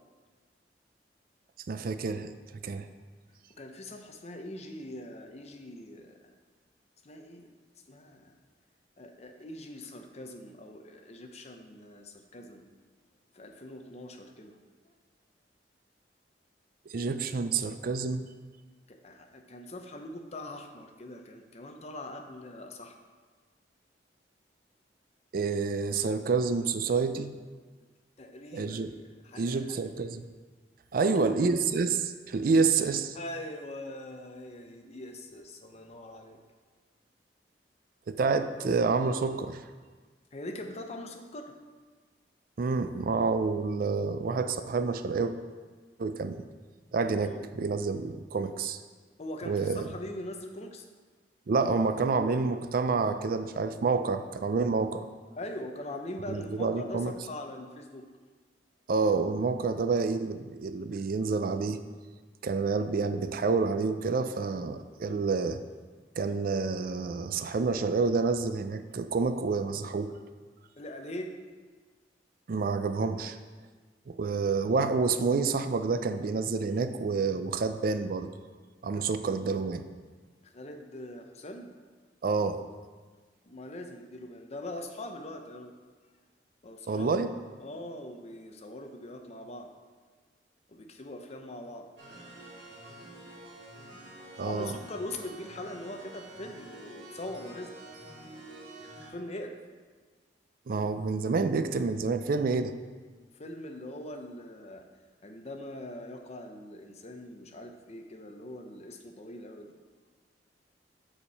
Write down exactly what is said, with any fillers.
بس انا فاكر فاكر. وكان في صفحة اسمها ايجي ايجي اسمها ايه اسمها ايجي ساركازم او ايجيبشن ساركازم في ألفين واتناشر كده. ايجيبشن ساركازم. ك- كان صفحة اللوجو بتاعها احمر كده، كان كمان طالع قبل صح. إيه ساركازم سوسايتي. تقريبا حاجة ايجيبت حاجة ساركازم. ايوه الاي اه اس اس الاي اس اس. ايوه، هي دي الاي اس اس، الله ينور عليك. بتاعت عمرو سكر. هي دي كانت بتاعت عمرو سكر. امم مع ال- واحد صاحبنا شرقاوي كان قاعد هناك بينزل كوميكس. هو كان و في الصفحة دي بينزل كوميكس. لا هما كانوا عاملين مجتمع كده، مش عارف موقع، كانوا عاملين موقع ايوه كانوا عاملين بقى بينزلوا الموقع عليه ده كوميكس. صفحة على الفيسبوك. اه والموقع ده بقى ايه اللي, بي- اللي بينزل عليه. كان العيال بي- يعني بيتحاول عليه وكده. ف ال- كان آه، صاحبنا شرقاوي ده نزل هناك كوميك ومسحوه. لا ليه؟ ما عجبهمش. و... و- واسمه ايه صاحبك ده كان بينزل هناك و... وخد بان برضه. عم سكر اداله بان. خالد حسام. اه ما لازم يديله بان، ده بقى اصحاب الوقت قوي، بقوا صحاب. والله. اه وبيصوروا فيديوهات مع بعض وبيكتبوا افلام مع بعض. وعمرو اه سكر وصلت بيه الحلقة ان هو كتب فيلم واتصور ونزل، فيلم يقرف. ما هو من زمان بيكتب، من زمان. فيلم ايه ده؟ فيلم اللي هو ال- عندما يقع الانسان مش عارف ايه كده، اللي هو اللي اسمه طويل قوي ده.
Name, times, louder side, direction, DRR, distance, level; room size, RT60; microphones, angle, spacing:
voice 1, 1.7-2.3 2.6-2.9 16.9-18.3 25.3-27.3 28.5-29.0 29.4-30.3 30.9-33.2 38.1-39.6 42.6-45.3 46.0-46.4 46.9-48.8 49.5-49.9 51.5-55.1 56.3-57.1 58.9-61.8 62.4-65.6 66.2-70.1 72.5-73.4 74.1-78.3 78.8-79.9 82.2-82.6 86.9-87.3 94.4-94.7 100.7-102.7, right 4 dB, 55° right, 10 dB, 0.4 m, -28 dB
voice 2, 3.6-6.3 7.0-7.5 7.9-8.4 9.0-12.7 13.3-14.6 18.9-22.9 28.2-30.1 31.0-31.4 33.1-36.4 40.3-41.5 47.0-47.5 49.2-50.8 55.4-58.0 70.8-71.3 80.4-81.7 83.4-85.7 86.6-87.1 87.6-89.7 90.7-91.9 94.4-97.8 99.1-99.6 103.4-104.8 105.2-109.7, left 1 dB, 40° left, 4 dB, 0.7 m, -42 dB
sound 1, 92.0-99.1, right 1 dB, 80° right, 2.3 m, -48 dB
7.3 x 6.9 x 4.2 m, 1.4 s
head